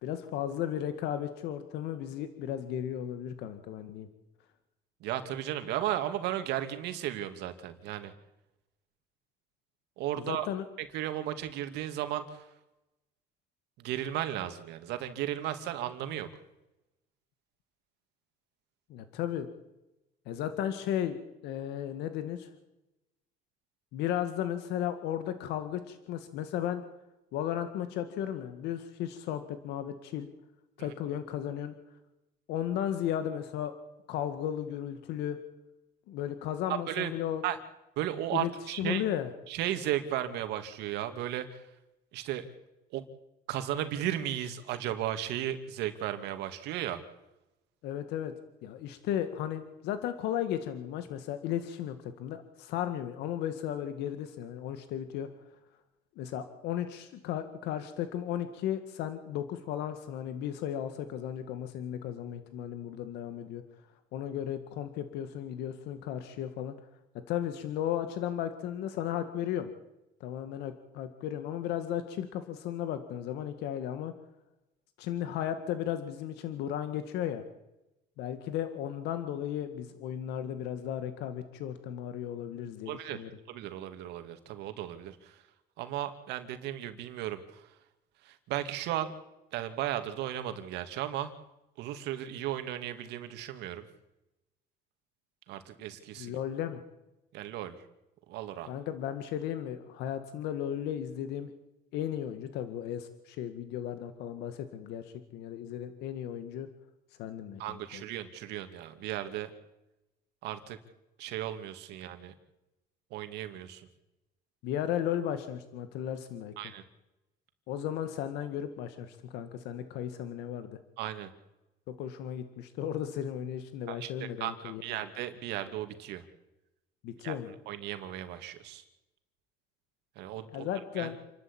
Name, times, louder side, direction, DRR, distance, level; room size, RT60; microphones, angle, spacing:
voice 1, 0.0-4.1 10.3-10.6 18.9-19.5 20.3-21.2 21.4-22.5 23.9-26.8 27.3-30.3 30.8-31.7 32.5-33.7 34.1-35.4 36.1-37.4 38.3-38.5 38.8-39.3 47.8-48.3 48.6-55.3 56.2-63.6 64.1-66.7 67.3-69.7 70.2-74.1 75.0-77.4 78.2-83.3 96.2-96.8 98.7-101.5 101.9-106.7 107.2-108.0 114.6-116.7 117.7-120.8 121.9-125.0 127.0-127.5 130.5-131.2, left 10 dB, 90° left, 9 dB, 2.0 m, -35 dB
voice 2, 5.0-8.1 10.0-10.5 10.8-12.5 13.8-16.3 30.8-30.9 36.7-37.1 37.4-37.6 38.0-39.0 39.5-41.7 42.1-42.5 42.9-43.0 43.5-47.0 82.9-85.4 85.8-87.7 88.2-89.1 89.5-91.3 91.8-93.9 95.5-96.3 97.3-97.8 98.3-98.7 107.6-109.5 110.4-110.8 111.2-112.3 113.1-113.9 116.6-116.8 121.0-121.3 123.9-126.2 127.2-127.4 127.7-128.8 130.2-130.7 131.0-131.1, right 12 dB, 85° right, 8 dB, 2.5 m, -35 dB
28.5 x 12.5 x 8.8 m, 0.93 s
cardioid pair, 110°, 17 cm